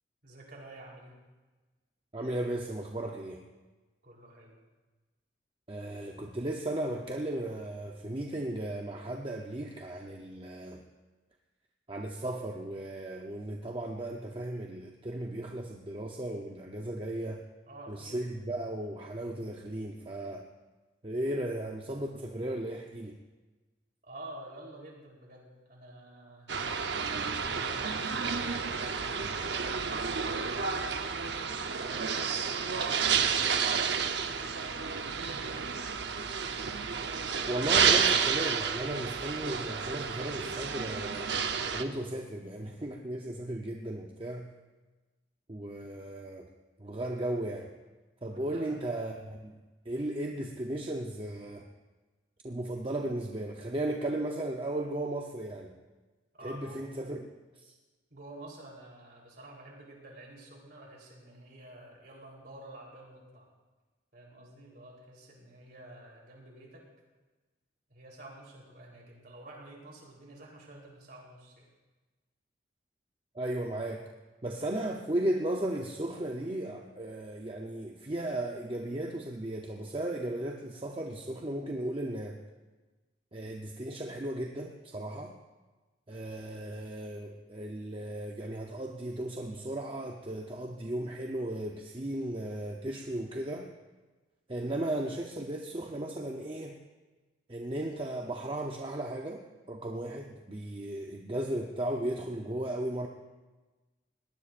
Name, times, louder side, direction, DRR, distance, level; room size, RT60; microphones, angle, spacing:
voice 1, 0.2-1.2 4.0-4.6 17.7-18.2 24.0-26.5 27.1-29.0 29.5-31.0 31.6-34.8 35.2-35.6 48.2-48.7 56.3-56.9 58.1-63.5 64.1-66.9 67.9-71.7, right 1 dB, 50° right, -2 dB, 3.8 m, -50 dB
voice 2, 2.1-3.4 5.7-10.8 11.9-17.5 17.9-20.5 21.0-23.2 37.5-41.3 41.7-44.5 45.5-46.5 46.8-47.7 48.2-49.5 49.8-51.7 52.4-55.7 56.4-57.3 57.6-57.7 73.3-74.1 74.4-82.4 83.3-85.4 86.1-93.7 94.5-96.8 97.5-103.1, right 1 dB, 30° right, 1 dB, 0.8 m, -35 dB
sound 1, 26.5-41.8, right 6 dB, 70° right, 0.8 m, -30 dB
20.0 x 19.0 x 2.6 m, 1.2 s
head